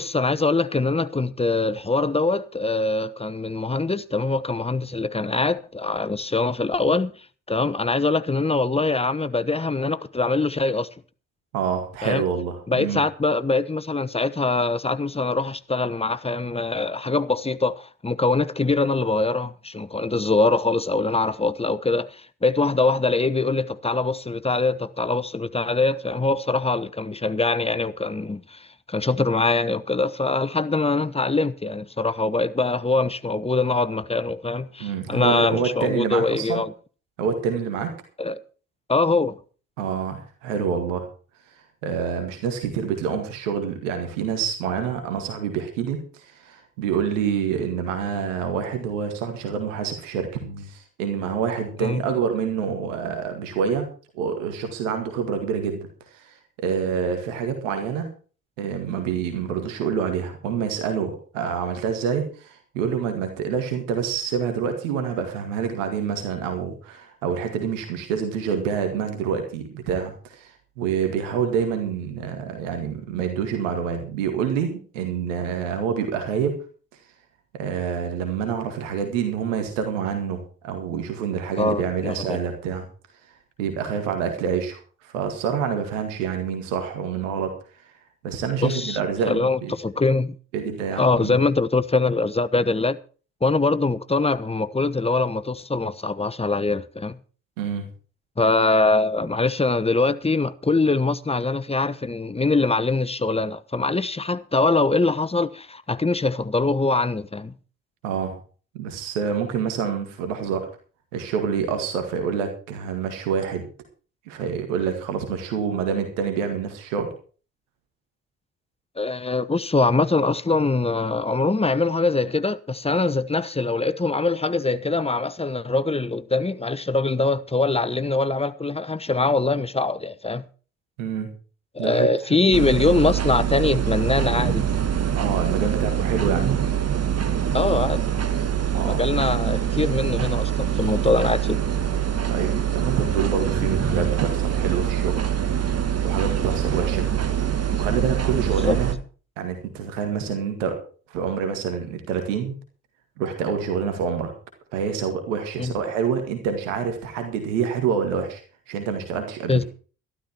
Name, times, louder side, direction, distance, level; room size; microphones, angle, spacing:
voice 1, 0.0-7.1 7.5-10.9 12.0-12.2 12.7-36.7 38.2-38.4 38.9-39.4 51.8-52.0 81.6-82.4 88.6-89.0 89.3-90.3 90.9-93.0 93.4-97.2 98.4-107.5 119.0-130.4 131.7-134.6 137.5-138.0 138.8-141.6 148.7-148.8 155.6-155.7 159.5-159.6, left 3 dB, 15° left, 1.0 m, -23 dB
voice 2, 11.5-13.0 34.8-36.6 37.2-37.9 39.8-41.1 41.8-53.9 54.1-58.1 58.6-76.6 77.5-82.9 83.6-87.8 88.2-89.7 90.5-91.4 97.6-97.8 108.0-108.4 108.7-110.7 111.1-113.7 114.3-117.1 131.0-131.3 131.8-132.1 135.1-136.5 138.7-139.0 142.3-147.1 147.8-149.0 149.4-150.8 151.1-152.6 153.2-154.3 154.7-158.4 158.7-159.6, right 7 dB, 85° right, 2.0 m, -27 dB
sound 1, 132.5-149.0, right 9 dB, 40° right, 1.7 m, -24 dB
13.5 x 12.5 x 4.5 m
hypercardioid pair, 40°, 36 cm